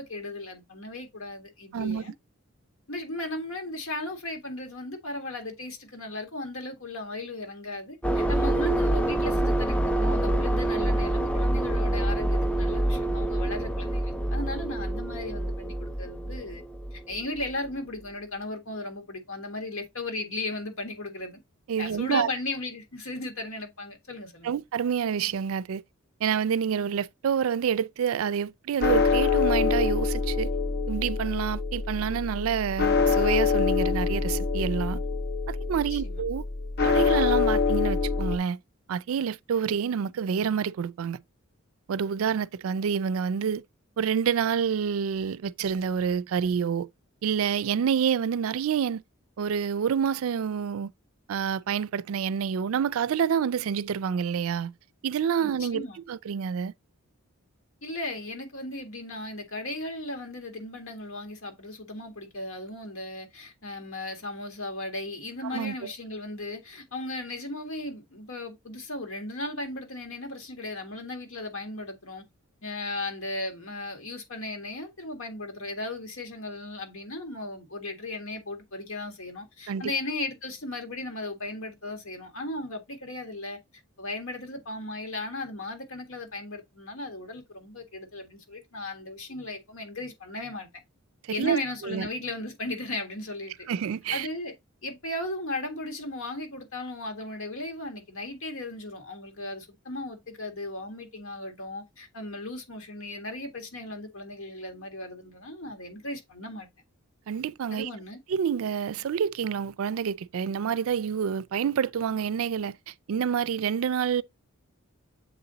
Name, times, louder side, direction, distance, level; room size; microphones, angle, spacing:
voice 1, 0.0-2.1 2.9-16.6 16.9-21.4 21.8-24.6 35.7-36.2 55.4-56.0 57.8-72.2 72.6-83.6 84.0-90.7 91.3-93.5 94.1-94.5 94.8-106.7 107.7-108.2, left 2 dB, 70° left, 1.8 m, -36 dB
voice 2, 1.7-2.0 21.7-22.3 24.4-25.8 26.2-30.5 30.9-35.0 35.5-36.5 36.8-38.6 38.9-41.2 41.9-43.6 44.0-46.9 47.2-49.0 49.4-50.9 51.3-54.7 55.0-56.7 65.5-65.9 79.7-79.8 91.2-91.6 91.8-92.1 93.7-94.3 107.3-107.9 108.3-114.2, right 7 dB, 75° right, 0.4 m, -28 dB
sound 1, 8.0-17.5, right 1 dB, 5° left, 0.4 m, -26 dB
sound 2, 28.8-38.4, left 5 dB, 50° left, 0.7 m, -25 dB
7.2 x 3.9 x 3.8 m
head